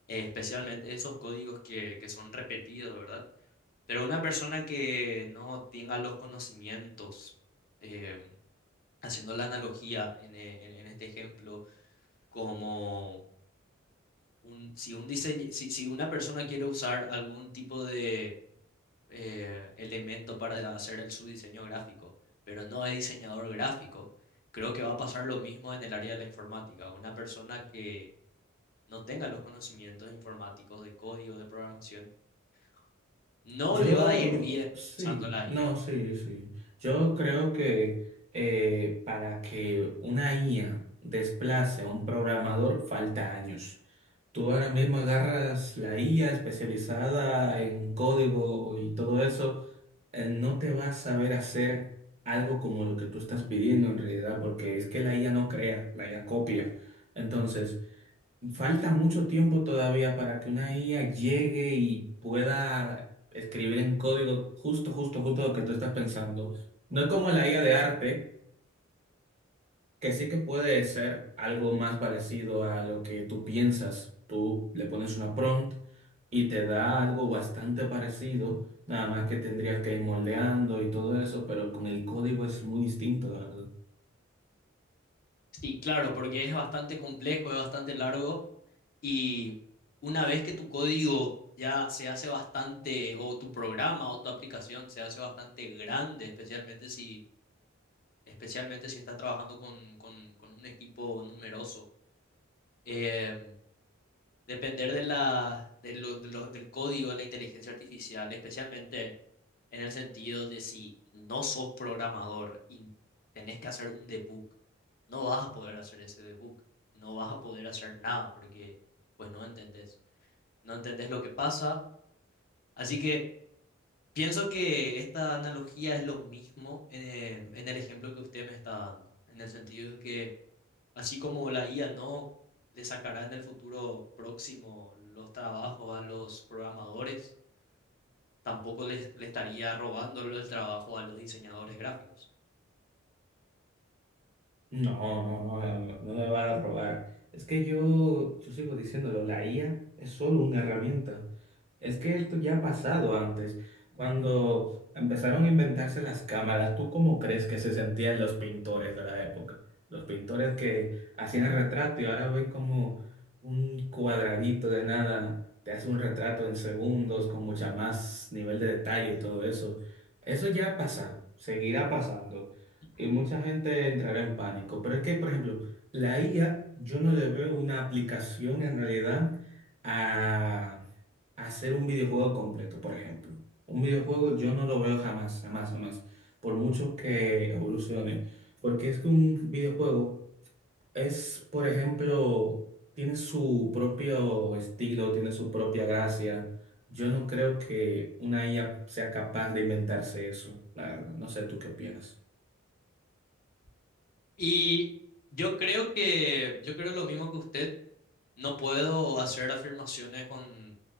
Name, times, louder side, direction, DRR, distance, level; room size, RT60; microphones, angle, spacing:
voice 1, 0.1-3.2 3.9-7.3 7.8-8.3 9.0-11.6 12.3-13.2 14.4-18.3 19.1-22.1 22.5-24.1 24.5-28.1 28.9-32.1 33.4-34.7 35.0-35.7 85.6-88.4 89.0-89.5 90.0-91.3 91.6-97.2 98.4-100.7 101.0-101.8 102.9-103.5 104.5-109.1 109.7-112.9 113.4-114.4 115.1-116.5 116.9-118.7 119.2-119.8 120.6-121.8 122.8-123.2 124.2-128.9 129.3-130.3 131.0-132.2 132.7-137.3 138.4-141.9 152.2-152.3 204.4-204.8 205.3-207.7 208.4-210.7, left 2 dB, 45° left, 1 dB, 0.5 m, -35 dB
voice 2, 33.8-34.4 34.8-36.5 36.8-38.0 38.3-43.7 44.3-49.6 50.1-51.9 52.3-57.8 58.4-63.0 63.3-66.6 66.9-68.2 70.0-75.8 76.3-83.7 144.7-147.0 147.3-151.2 151.8-159.6 159.9-163.0 163.4-165.4 165.7-169.8 170.2-171.1 171.4-172.5 173.0-175.7 175.9-179.4 179.8-180.8 181.4-183.4 183.7-186.0 186.4-188.2 188.6-190.2 190.9-192.6 193.0-196.5 196.9-202.1, equal, 35° right, -1 dB, 0.6 m, -30 dB
2.5 x 2.1 x 2.3 m, 0.67 s
head